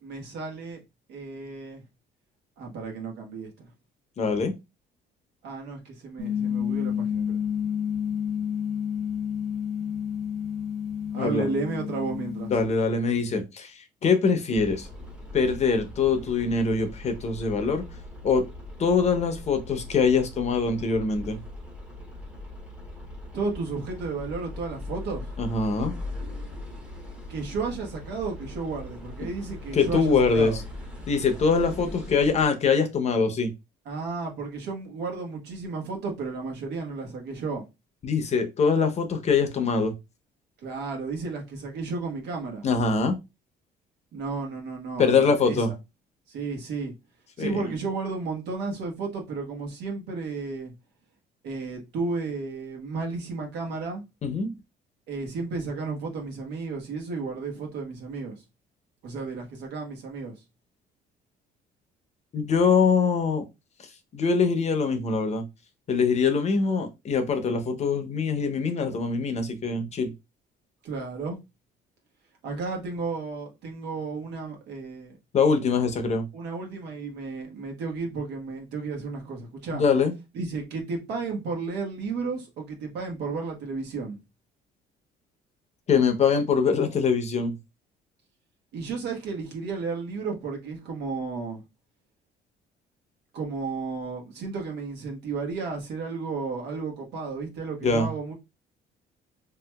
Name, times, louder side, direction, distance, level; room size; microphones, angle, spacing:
voice 1, 0.0-0.8 1.1-1.8 2.6-3.7 5.4-7.4 11.1-12.5 23.3-25.3 27.3-30.6 33.8-37.6 40.6-42.6 44.1-45.8 46.3-46.9 47.4-50.7 51.4-54.0 55.1-58.4 59.0-60.4 70.8-71.4 72.4-75.2 76.3-79.8 80.3-84.2 88.7-91.6 93.3-98.3, right 4 dB, 80° right, 1.2 m, -33 dB
voice 2, 4.2-4.5 11.2-11.4 12.5-14.9 15.3-17.8 18.2-18.4 18.8-21.4 25.4-25.9 29.7-30.5 31.1-33.5 38.0-39.9 42.6-43.2 45.0-45.7 47.4-47.6 54.2-54.5 62.3-63.4 64.1-65.4 65.9-70.1 75.3-76.3 79.7-80.1 85.9-87.5 97.8-98.1, left 5 dB, 40° left, 0.7 m, -23 dB
sound 1, 6.2-12.6, left 8 dB, 40° right, 1.1 m, -30 dB
sound 2, 14.5-32.5, left 2 dB, 5° right, 0.8 m, -40 dB
3.2 x 2.9 x 2.2 m
cardioid pair, 110°, 17 cm